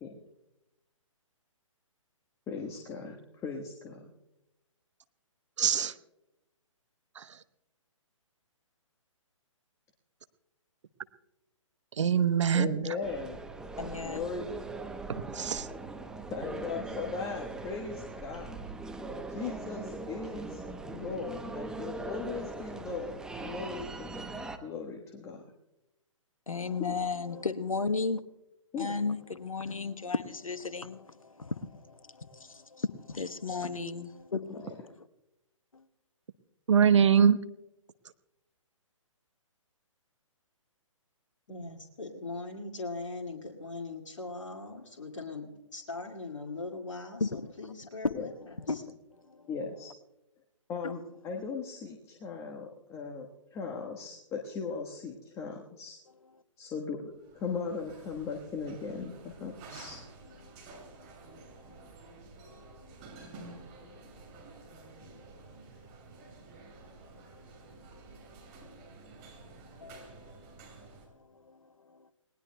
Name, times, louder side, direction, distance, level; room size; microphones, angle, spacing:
voice 1, 2.5-4.1 12.5-13.4 14.0-14.5 16.3-18.6 19.3-24.3 24.6-25.4 26.8-27.0 28.7-28.9 49.5-49.9 50.7-56.0 56.6-60.0, left 5 dB, 15° left, 1.4 m, -38 dB
voice 2, 5.6-5.9 7.1-7.4 12.0-12.9 15.1-15.7 36.7-37.4, right 7 dB, 60° right, 1.0 m, -24 dB
sound 1, 13.0-24.6, right 3 dB, 5° right, 0.9 m, -41 dB
voice 3, 13.8-14.2 26.5-28.2 28.8-35.1 35.7-35.9 47.2-47.9 48.4-49.5 50.8-50.9 56.3-56.4 60.2-61.9 62.5-72.1, left 4 dB, 80° left, 1.2 m, -38 dB
voice 4, 41.5-48.3 48.7-48.8, left 3 dB, 65° left, 2.2 m, -40 dB
sound 2, 57.2-71.1, right 3 dB, 30° right, 6.9 m, -51 dB
29.5 x 19.5 x 2.3 m
figure-of-eight pair, 130°, 17 cm